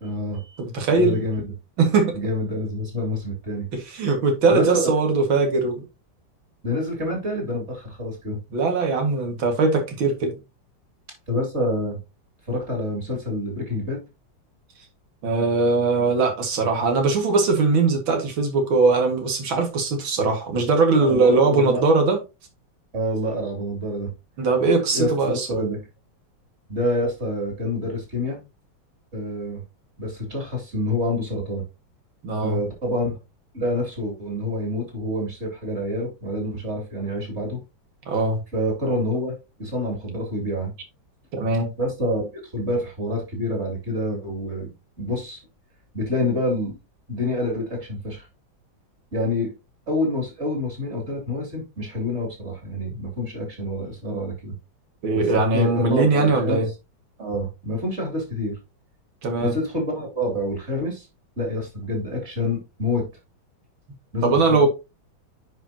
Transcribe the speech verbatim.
اه. انت ده متخيل؟ جامد ده. جامد ده، لازم اسمع الموسم التاني. والتالت بس لسه برضه فاجر و... ده نزل كمان تالت؟ ده انا متأخر خلاص كده. لا لا يا عم، انت فايتك كتير كده. طب بس اتفرجت على مسلسل بريكنج باد؟ آه لا الصراحة أنا بشوفه بس في الميمز بتاعت الفيسبوك، هو أنا بس مش عارف قصته الصراحة. مش ده الراجل اللي هو أبو الله. نضارة ده؟ اه الله ألعب النضارة ده. ده بإيه يا قصته بقى اسطى الصراحة؟ أقول لك، ده يا اسطى كان مدرس كيمياء، آه، بس اتشخص إن هو عنده سرطان. اه. فطبعا لقى نفسه إن هو يموت وهو مش سايب حاجة لعياله، وعياله مش عارف يعني يعيشوا بعده. اه. فقرر إن هو يصنع مخدرات ويبيعها. تمام. بس بيدخل بقى في حوارات كبيرة بعد كده. وبص، بتلاقي إن بقى الدنيا قلبت أكشن فشخ يعني. أول موس... أول موسمين أو ثلاث مواسم مش حلوين أوي بصراحة يعني، ما فيهمش أكشن ولا إثارة ولا كده. إيه بس يعني ت- الرابع مملين يعني ولا إيه؟ والخامس، اه ما فيهمش أحداث كتير. بس تمام. تدخل بقى الرابع والخامس، لا يا اسطى بجد أكشن موت. طب لازم أنا تتفرج. لو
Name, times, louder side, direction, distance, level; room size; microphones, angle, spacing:
voice 1, 0.0-0.6 1.0-1.5 2.1-3.7 4.5-4.9 6.6-8.4 11.3-12.0 12.5-14.0 20.9-21.8 22.9-24.1 24.9-25.8 26.7-28.4 29.1-29.6 30.0-31.6 32.4-33.2 33.5-37.6 38.5-40.7 41.8-44.7 45.0-45.4 45.9-46.7 47.1-48.3 49.1-49.5 49.9-54.6 55.1-56.6 57.2-58.6 59.4-61.1 61.4-63.1 64.1-64.7, left 1 dB, 35° right, 3.4 m, -27 dB
voice 2, 0.6-1.2 1.8-2.1 3.7-5.8 8.5-10.4 15.2-22.2 24.4-25.6 32.2-32.6 38.1-38.4 41.3-41.7 55.0-56.7 59.2-59.5 64.2-64.7, right 3 dB, 90° right, 2.7 m, -20 dB
9.9 x 5.2 x 2.8 m
omnidirectional pair, 2.1 m